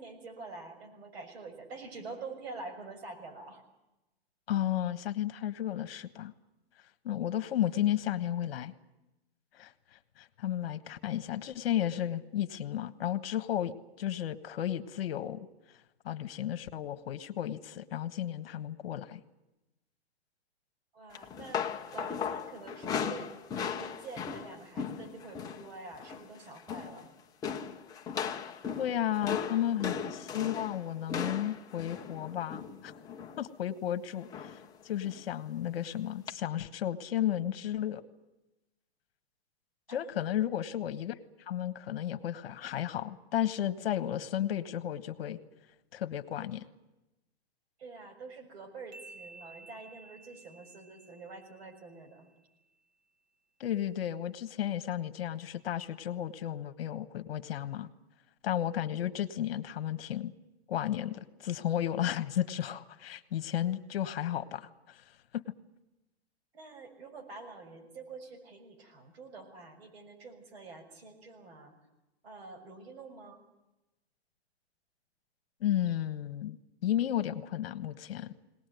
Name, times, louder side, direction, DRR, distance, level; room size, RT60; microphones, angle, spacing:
voice 1, 0.0-3.6 20.9-27.1 39.9-40.3 47.8-52.3 66.5-71.7 72.2-73.4, right 3 dB, 65° right, 4 dB, 6.4 m, -47 dB
voice 2, 4.5-6.3 7.0-8.7 9.5-15.5 16.0-19.2 28.8-32.9 33.4-38.0 39.9-41.2 41.4-45.4 45.9-46.6 53.6-57.9 58.4-60.3 60.7-65.0 65.3-65.4 75.6-76.6 76.8-78.3, left 11 dB, 60° left, 11 dB, 1.5 m, -33 dB
sound 1, 21.1-25.7 25.9-26.3 26.6-27.0 27.4-33.4 34.3-34.7 35.0-35.2 36.3-36.4, left 7 dB, 10° left, 0.9 m, -37 dB
sound 2, 48.9-52.5, right 2 dB, 40° right, 2.3 m, -54 dB
22.0 x 19.0 x 9.4 m, 0.98 s
hypercardioid pair, 155°, 33 cm